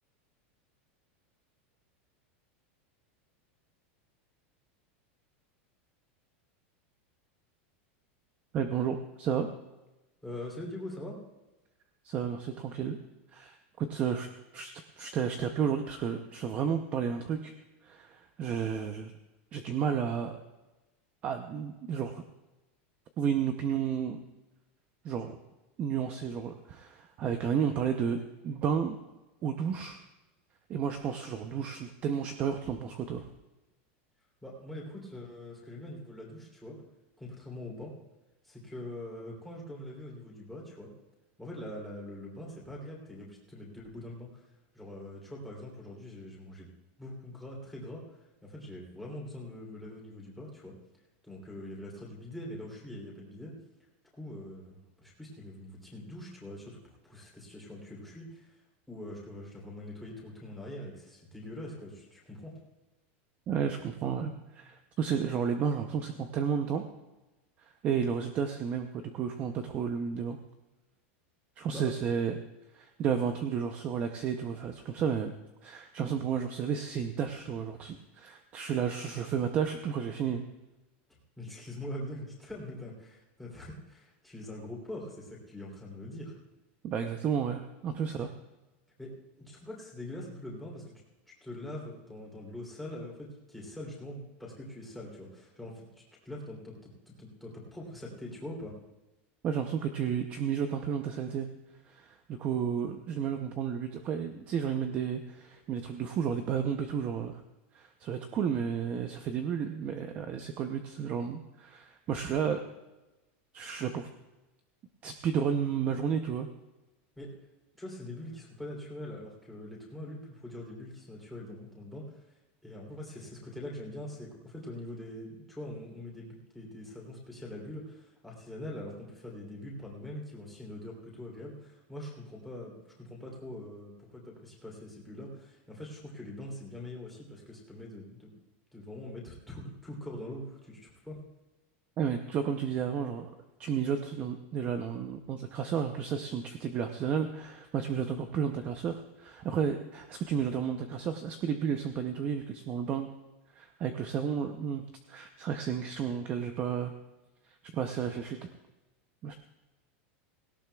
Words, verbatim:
Oui, bonjour, ça va? Euh, salut Diego, ça va? Ça va, merci, tranquille. Écoute, euh, je je- je t'ai je t'ai appelé aujourd'hui parce que je veux vraiment te parler d'un truc. Je- je- J'ai du mal à, à genre, trouver une opinion genre, nuancée. Genre, avec un ami, on parlait de bain ou douche. Et moi, je pense genre douche tellement supérieure. Tu en penses quoi, toi? Bah, moi écoute, euh, ce que j'aime bien au niveau de la douche, tu vois, contrairement au bain, c'est que euh, quand je dois me laver au niveau du bas, tu vois, en fait la- la- le, le bain c'est pas agréable, t'es obligé de te mettre debout dans le bain. Genre, euh, tu vois, par exemple, aujourd'hui j'ai j'ai mangé beaucoup gras, très gras, et en fait j'ai vraiment besoin de me, me laver au niveau du bas, tu vois. Donc euh, il y avait la strat du bidet, mais là où je suis, il n'y a, pas de bidet. Du coup, euh, je sais plus, c'était au niveau team douche, tu vois, surtout pour, pour cette situation actuelle où je suis, où euh, je dois, je dois vraiment nettoyer tout, tout mon arrière, et c'est c'est dégueulasse, quoi, tu tu comprends? Ouais, je comprends. Ouais. Le truc, c'est genre les bains, j'ai l'impression que ça prend tellement de temps. Et le résultat, c'est le même, quoi. Du coup, je comprends pas trop le des bains. Je pense que c'est, Bah, c'est- il doit y avoir un truc de genre se relaxer, tu vois, faire des trucs comme ça, mais j'ai l'impression pour moi, genre, se lever, c'est une tâche, tu vois, genre, tu- je suis là, je, je fais ma tâche, et puis quand j'ai fini. Mais excuse-moi bien du terme, mais t'as- t'as- tu es un gros porc, c'est ça que tu es en train de me dire. Bah, exactement, ouais, un peu ça. Mais tu trouves pas que c'est dégueulasse un peu le bain parce que tu, tu te laves dans, dans de l'eau sale, en fait, qui est sale justement parce que tu es sale, tu vois. Genre, en fait, tu, tu te laves dans, dans- dans- dans- dans ta propre saleté, tu vois ou pas? Ouais, j'ai l'impression que tu, tu mijotes un peu dans ta saleté. Du coup, j'ai du mal à comprendre le but. Après, tu sais, genre, ils mettent des, ils mettent des trucs de fou, genre des parapompes et tout, genre, ça va être cool, mais ça fait des bulles, mais euh, c'est quoi le but? Genre, moi, je suis là, je suis là pour speedrun ma journée, tu vois. Mais tu vois, c'est des bulles qui sont pas naturelles, alors que l'être humain, lui, peut produire des bulles qui sont naturelles dans, dans le bain. Et en fait, c'est c'est ce côté-là que j'aime bien, c'est qu'en fait, au niveau des. Tu vois, on, on met des, bu- des, des savons spéciaux à bulles artisanales, alors qu'on peut faire des, des bulles par nous-mêmes qui ont aussi une odeur plutôt agréable. Moi, je comprends pas, je comprends pas trop euh, pourquoi tu n'apprécies pas ces, ces bulles-là. Et en fait, je trouve que les bains, c'est bien meilleur aussi parce que ça permet de, de, de vraiment mettre tout, le tout le corps dans l'eau. Tu, tu trouves pas? Ouais, mais tu vois, comme tu disais avant, genre, tu mijotes dans- déjà dans, dans ta crasseur, et en plus ça, c'est une tu fais tes bulles artisanales, moi tu mijotes encore plus dans ta crasseur. Après, est-ce que tu mijotes vraiment dans ta crasseur? Est-ce que les bulles, elles sont pas nettoyées vu qu'elles sont dans le bain avec le savon? Hmm. C'est vrai que c'est une question auquel j'ai pas, j'ai pas assez réfléchi.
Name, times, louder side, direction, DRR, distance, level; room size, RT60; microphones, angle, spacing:
voice 1, 8.5-9.5 12.0-13.0 13.3-14.3 14.5-17.5 17.8-19.1 19.5-20.4 21.2-22.2 23.2-24.2 25.0-25.4 25.8-29.0 29.4-30.0 30.7-33.3 63.5-66.9 67.8-70.4 71.6-72.4 72.7-75.3 75.6-80.4 86.8-88.3 99.4-101.5 101.9-107.4 107.7-112.6 113.5-114.1 115.0-116.5 142.0-143.3 143.6-153.1 153.5-154.8 155.1-156.9 157.5-158.5 159.2-159.3, right 7 dB, 25° right, 7 dB, 0.6 m, -32 dB
voice 2, 10.2-11.2 34.4-36.8 37.2-37.9 38.4-40.9 41.4-44.4 44.7-46.7 47.0-50.8 51.3-53.6 54.1-58.6 58.9-62.6 71.7-71.9 81.4-86.4 89.0-91.0 91.3-96.8 97.1-98.8 117.2-117.3 117.8-138.3 138.7-141.2, left 1 dB, ahead, -4 dB, 2.9 m, -43 dB
18.0 x 17.5 x 2.3 m, 1.1 s
supercardioid pair, 175°, 7 cm